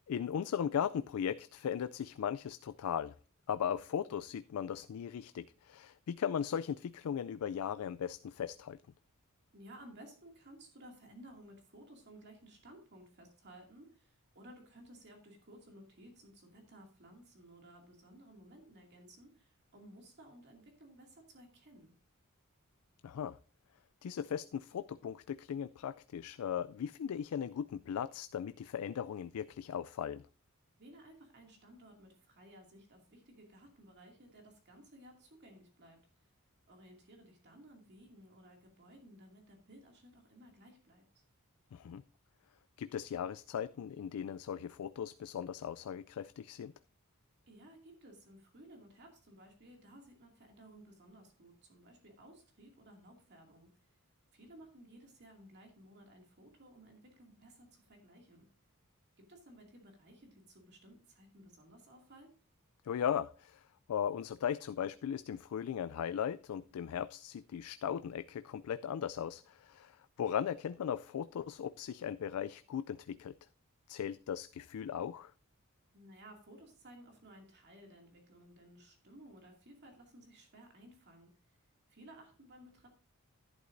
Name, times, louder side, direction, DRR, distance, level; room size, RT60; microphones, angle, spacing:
voice 1, 0.0-3.1 3.5-8.8 23.0-23.4 24.0-30.2 41.7-42.0 42.8-46.7 62.8-73.3 73.9-75.3, left 8 dB, 80° left, 14 dB, 0.3 m, -38 dB
voice 2, 9.5-21.9 30.8-36.0 36.7-41.2 47.5-53.7 54.3-58.5 59.2-62.3 75.9-81.3 81.9-82.9, right 1 dB, 50° right, 1 dB, 2.4 m, -57 dB
11.5 x 11.0 x 2.6 m, 0.40 s
head